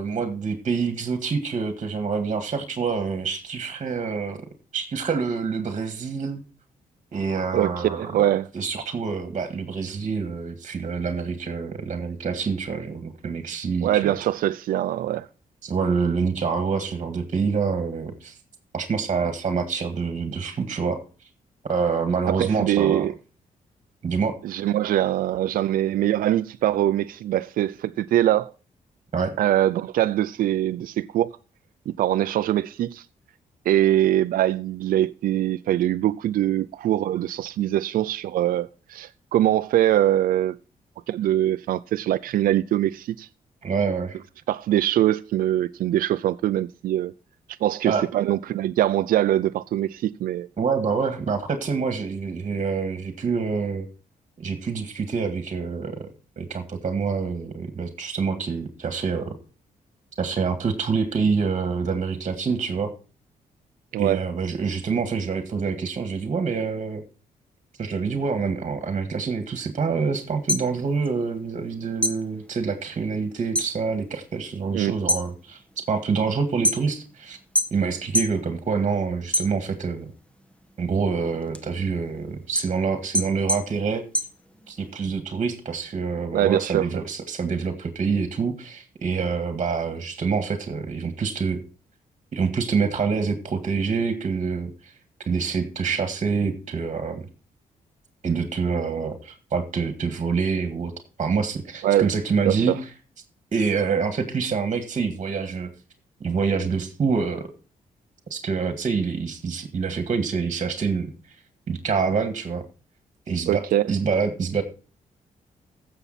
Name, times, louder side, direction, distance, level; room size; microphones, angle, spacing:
voice 1, 0.0-6.4 7.1-8.0 8.5-14.2 15.6-18.3 18.7-21.3 21.6-23.1 24.0-24.4 29.1-29.3 43.6-44.2 47.9-48.0 50.6-53.9 54.4-56.1 56.4-59.4 60.2-62.9 64.0-67.0 67.8-77.4 77.7-80.1 80.8-84.0 84.7-91.6 92.3-94.9 95.3-97.3 98.2-100.9 101.2-102.8 103.5-105.7 106.2-107.5 108.3-111.4 111.7-112.6 113.3-113.6 113.9-114.6, right 5 dB, 50° right, 1.8 m, -26 dB
voice 2, 7.5-8.5 13.8-15.3 22.3-23.1 24.4-28.5 29.4-31.3 31.9-33.1 33.7-40.6 41.1-43.3 44.5-47.1 47.5-50.5 63.9-64.2 74.7-74.9 86.3-86.9 101.8-102.1 102.5-102.8 113.5-113.9, right 12 dB, 75° right, 0.4 m, -23 dB
sound 1, 70.3-71.7 72.0-73.8 74.1-74.6 74.9-77.1 77.5-78.4 78.8-80.0 80.4-85.0, equal, 10° left, 1.3 m, -27 dB
15.5 x 7.0 x 4.1 m
cardioid pair, 80°, 15 cm